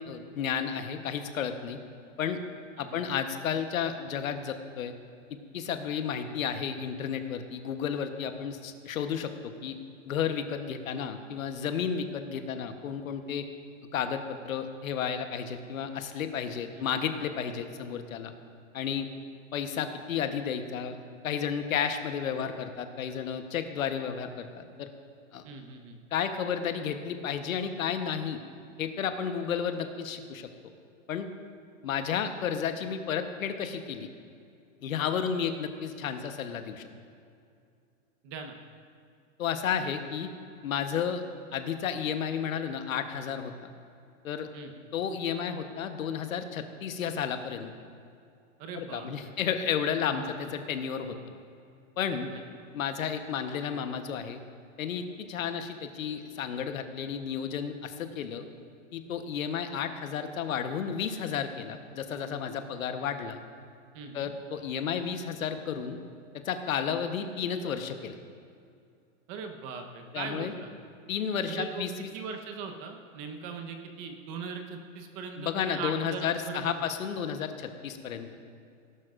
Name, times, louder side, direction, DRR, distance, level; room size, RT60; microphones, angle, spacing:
voice 1, 0.1-1.8 2.2-2.4 2.8-4.9 5.5-9.8 10.1-13.5 13.9-18.3 18.7-19.1 19.5-21.0 21.2-24.9 25.3-25.4 26.1-28.4 28.8-30.5 31.1-31.3 31.8-34.1 34.8-36.9 39.4-40.3 40.6-41.2 41.5-43.5 44.2-44.5 44.9-47.7 48.7-51.2 52.0-52.3 52.7-54.4 54.8-58.5 58.9-63.4 64.1-66.0 66.3-68.2 70.1-70.5 71.1-72.1 75.4-78.3, left 7 dB, 85° left, 7 dB, 1.2 m, -32 dB
voice 2, 16.7-17.1 25.4-26.0 38.2-38.6 44.5-44.9 48.6-49.3 50.1-50.5 52.3-52.4 63.9-64.3 69.3-70.7 71.5-76.8, right 5 dB, 30° right, 5 dB, 1.1 m, -40 dB
18.0 x 11.5 x 2.5 m, 2.5 s
hypercardioid pair, 150°, 40 cm